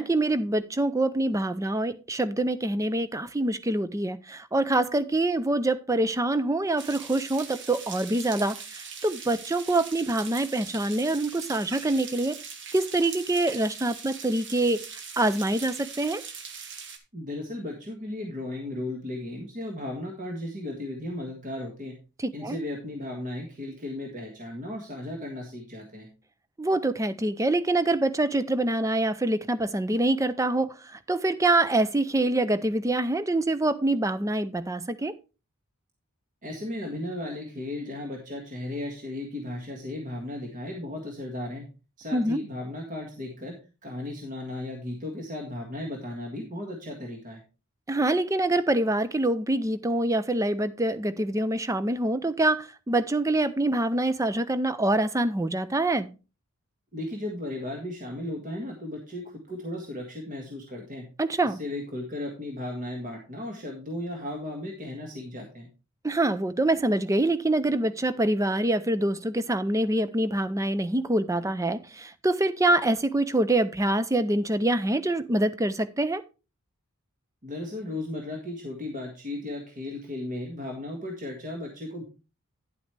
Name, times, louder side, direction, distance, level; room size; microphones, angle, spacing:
voice 1, 0.0-12.4 12.7-14.8 15.2-16.2 22.2-22.6 26.6-30.7 31.1-35.1 42.1-42.4 47.9-56.1 61.2-61.6 66.0-76.2, right 2 dB, 15° right, 0.5 m, -25 dB
sound 1, 6.8-17.0, right 6 dB, 55° right, 1.5 m, -41 dB
voice 2, 17.1-22.0 22.3-26.1 36.4-41.7 42.0-47.4 56.9-61.1 61.4-65.7 77.4-82.0, left 1 dB, 35° right, 1.8 m, -35 dB
10.0 x 8.3 x 3.3 m
head